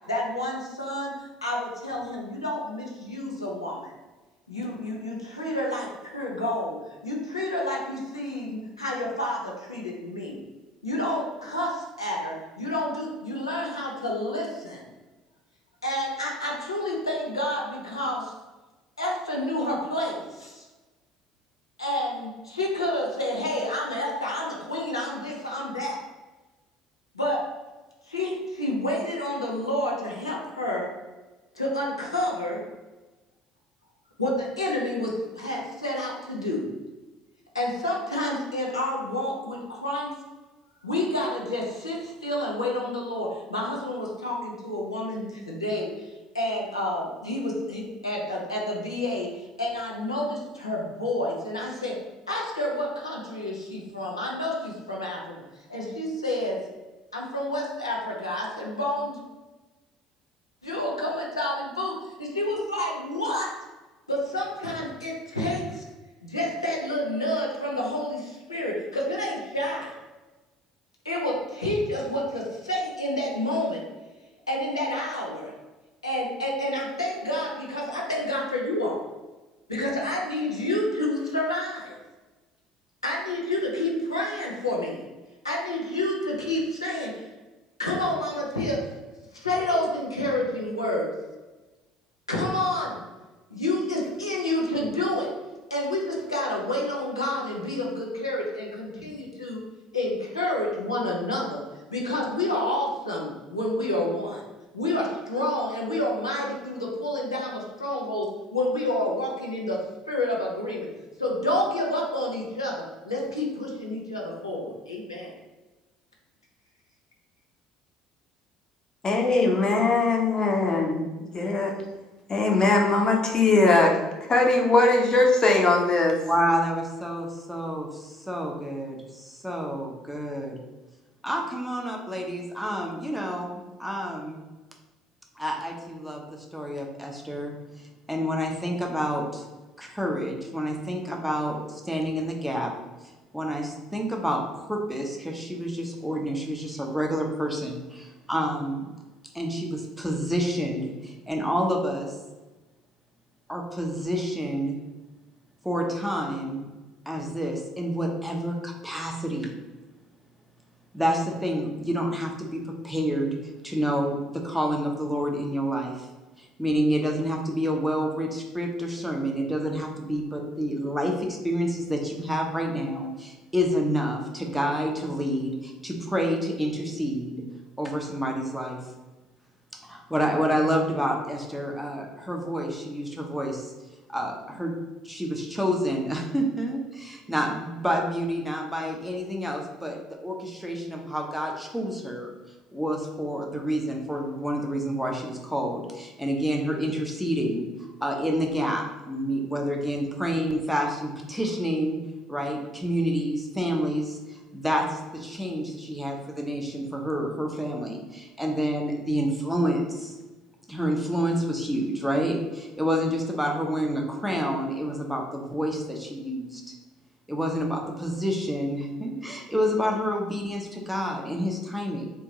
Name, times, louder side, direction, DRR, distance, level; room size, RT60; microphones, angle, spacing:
voice 1, 0.0-3.9 4.5-10.4 10.8-14.8 15.8-18.3 19.0-20.6 21.8-26.0 27.1-27.5 28.1-30.9 31.5-32.6 34.2-36.7 37.5-40.1 40.8-45.9 46.3-51.9 52.3-55.4 55.7-56.6 57.1-59.2 60.6-63.5 64.1-65.8 66.2-70.0 71.0-73.8 74.5-75.5 76.0-79.0 79.7-82.0 83.0-85.0 85.4-87.3 87.8-88.8 89.3-91.1 92.3-93.0 93.5-95.3 95.7-99.6 99.9-101.6 101.9-104.4 104.7-108.3 108.5-109.8 110.1-110.9 111.2-115.3, left 1 dB, 85° left, -2 dB, 0.7 m, -29 dB
voice 2, 119.0-121.0 121.3-121.7 122.3-123.9 124.3-126.2, left 3 dB, 30° left, 0 dB, 0.9 m, -20 dB
voice 3, 126.3-130.6 131.2-134.4 135.4-139.4 139.8-142.7 143.3-148.9 149.3-152.2 153.5-154.8 155.6-156.7 157.1-159.5 160.9-166.1 166.4-177.4 177.8-178.8 179.8-183.7 184.1-184.8 185.0-190.0 190.2-192.3 192.7-197.7 198.0-202.0 202.3-210.2 210.7-216.6 217.3-222.1, equal, ahead, 0 dB, 0.8 m, -28 dB
4.6 x 2.7 x 3.0 m, 1.2 s
figure-of-eight pair, 55°, 3 cm